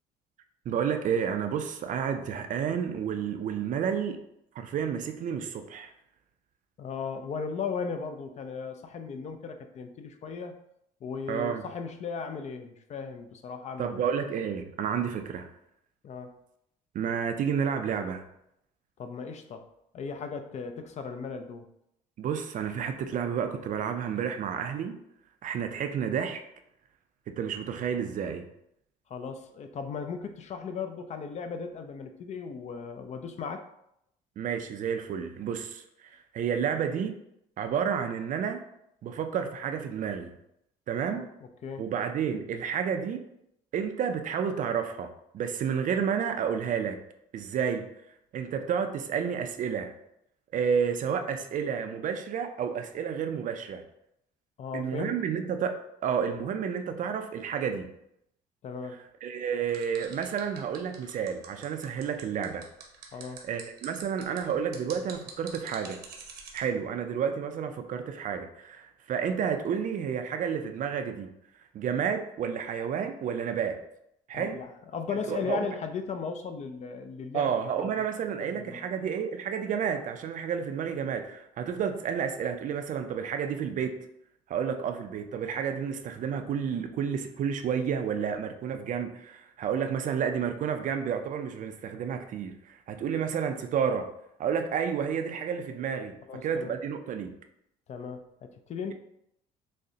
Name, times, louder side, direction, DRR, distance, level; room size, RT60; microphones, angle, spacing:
voice 1, 0.7-4.2 4.6-5.9 11.3-11.7 13.8-15.5 16.9-18.2 22.2-24.9 25.4-26.4 27.3-28.5 34.4-37.1 37.6-38.6 39.0-40.3 40.9-41.3 41.8-43.3 43.7-47.0 47.3-47.8 48.3-49.9 50.5-53.8 54.7-57.9 59.2-62.7 63.4-66.0 66.5-71.3 71.7-73.8 74.3-74.6 75.3-75.7 77.3-84.0 84.5-94.1 94.4-96.2 96.4-97.3, right 7 dB, 50° right, 7 dB, 0.4 m, -30 dB
voice 2, 6.8-10.5 11.0-14.0 16.0-16.3 19.0-19.7 19.9-21.7 29.1-33.7 41.1-41.3 41.6-41.9 54.6-55.1 58.6-59.0 63.1-63.5 74.3-77.5 77.8-78.1 78.4-78.8 96.2-96.7 97.9-98.9, left 5 dB, 40° left, 6 dB, 0.5 m, -37 dB
sound 1, 59.7-66.6, right 6 dB, 70° right, 0.9 m, -45 dB
6.3 x 2.1 x 2.7 m, 0.77 s
cardioid pair, 110°, 17 cm